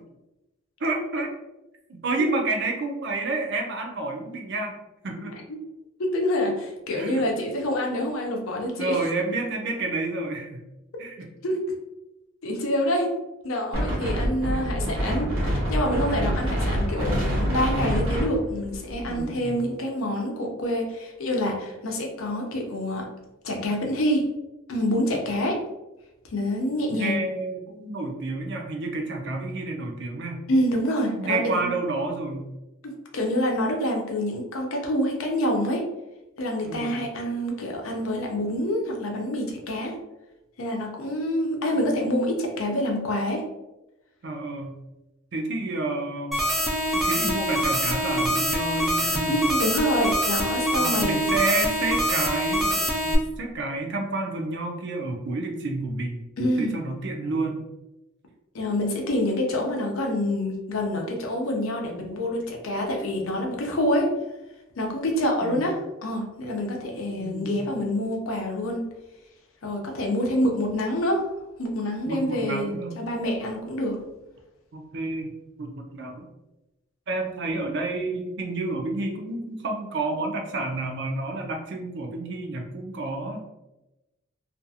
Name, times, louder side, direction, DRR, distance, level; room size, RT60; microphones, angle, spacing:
voice 1, 0.8-1.3 1.9-4.8 5.0-5.3 6.9-7.2 8.8-10.6 11.0-11.3 14.1-15.0 19.1-19.6 26.9-30.4 31.1-32.5 36.6-37.1 44.2-44.7 45.3-46.4 46.9-49.4 50.8-56.2 56.6-57.6 65.4-65.7 67.2-67.7 72.1-73.0 74.7-76.3 77.1-83.4, right 2 dB, 55° right, 2 dB, 0.5 m, -30 dB
voice 2, 6.0-9.0 11.4-11.6 12.4-13.1 13.4-23.1 23.4-24.3 24.7-25.6 26.3-27.2 30.5-31.7 33.1-35.8 36.4-39.9 40.6-43.4 49.3-51.2 56.4-56.7 58.5-64.1 64.8-65.8 66.0-68.8 69.6-71.2 71.6-74.0, left 1 dB, 80° left, 1 dB, 0.6 m, -26 dB
Wind, 13.7-19.2, equal, 85° right, 1.1 m, -26 dB
sound 1, 46.3-53.2, equal, ahead, 0.4 m, -25 dB
2.5 x 2.3 x 2.7 m, 0.99 s
head